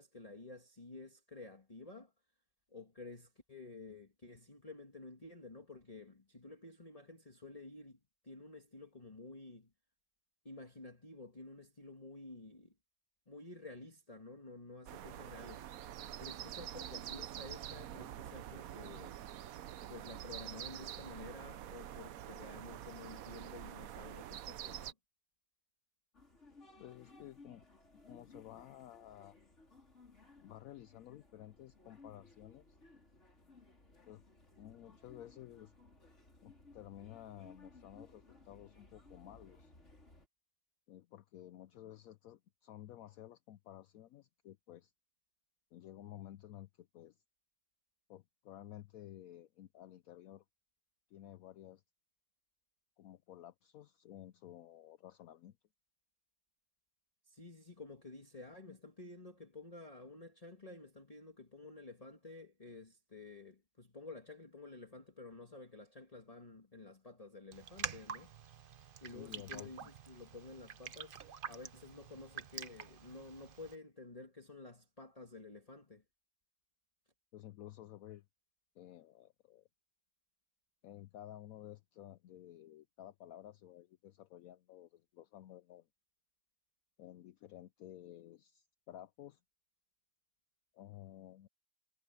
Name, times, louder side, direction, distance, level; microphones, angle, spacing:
voice 1, 0.0-2.1 2.7-8.0 8.2-9.7 10.4-12.7 13.3-15.7 16.2-19.2 19.9-24.9 57.2-68.3 69.0-71.2 71.5-76.0, left 3 dB, 20° left, 2.1 m, -52 dB
sound 1, 14.9-24.9, right 11 dB, 65° right, 1.1 m, -46 dB
sound 2, 26.1-40.3, left 3 dB, 45° left, 5.2 m, -61 dB
voice 2, 26.8-27.7 28.1-29.4 30.4-32.8 34.0-34.2 34.6-35.7 36.4-39.7 40.9-44.9 45.7-47.2 48.1-50.4 51.1-51.8 53.0-55.6 69.0-69.9 77.3-78.3 78.7-79.6 80.8-85.9 87.0-89.4 90.7-91.5, left 12 dB, 70° left, 1.0 m, -53 dB
Raindrop, 67.5-73.7, right 7 dB, 45° right, 0.8 m, -47 dB
omnidirectional pair, 1.7 m